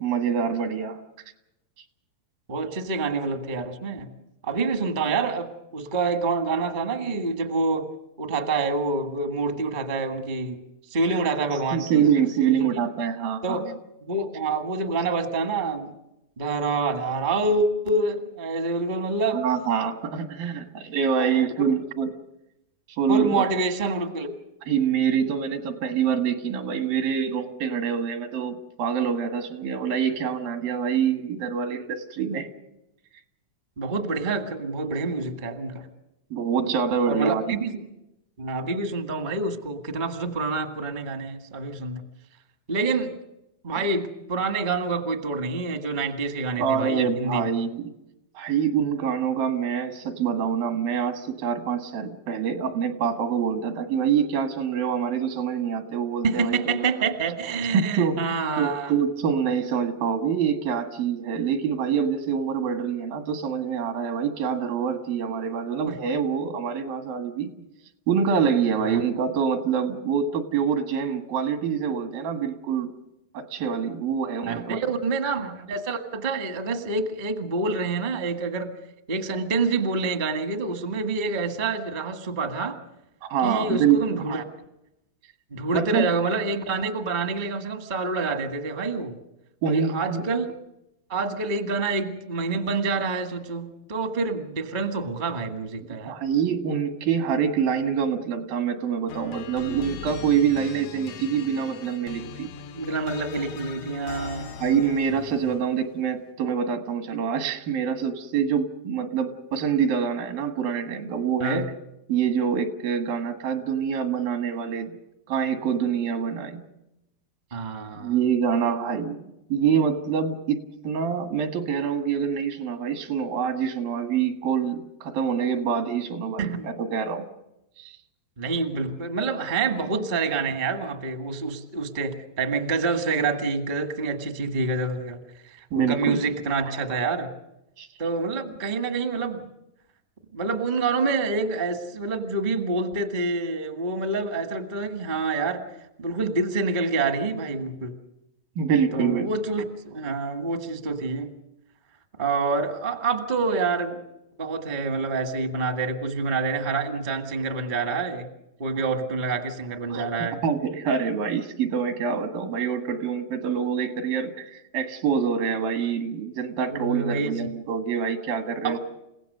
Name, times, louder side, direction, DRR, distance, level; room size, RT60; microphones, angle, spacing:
voice 1, 0.0-1.0 11.7-13.6 19.3-22.1 22.9-23.3 24.7-32.5 36.3-37.4 43.7-43.8 46.6-47.9 48.4-56.9 57.7-67.6 68.1-72.9 73.3-74.8 83.2-84.2 85.7-86.1 89.6-90.3 96.1-102.5 104.6-111.7 112.1-115.0 115.3-116.7 118.0-127.3 127.8-128.0 135.7-136.2 137.8-137.9 148.6-149.3 159.9-168.8, right 7 dB, 85° right, 6 dB, 3.5 m, -25 dB
voice 2, 2.5-4.1 4.4-7.9 8.2-10.6 10.9-12.7 13.4-13.7 14.0-15.9 16.4-19.4 21.2-21.7 23.1-24.3 33.8-35.9 37.1-37.9 38.4-42.1 42.7-43.2 43.6-47.5 56.2-58.9 65.8-66.0 68.8-69.0 74.4-78.7 79.1-82.8 83.4-84.4 85.5-89.2 89.6-90.5 91.1-96.2 102.7-104.5 111.4-111.7 117.5-118.1 126.4-126.6 128.4-135.2 135.7-137.3 138.0-139.5 140.3-145.7 146.0-148.0 148.9-151.3 152.2-154.0 154.4-158.3 158.6-160.4 166.7-167.5 168.6-168.8, right 3 dB, 50° right, 6 dB, 0.5 m, -27 dB
sound 1, 99.1-105.8, left 7 dB, 80° left, 1.4 m, -39 dB
29.5 x 17.0 x 6.7 m, 0.88 s
omnidirectional pair, 4.0 m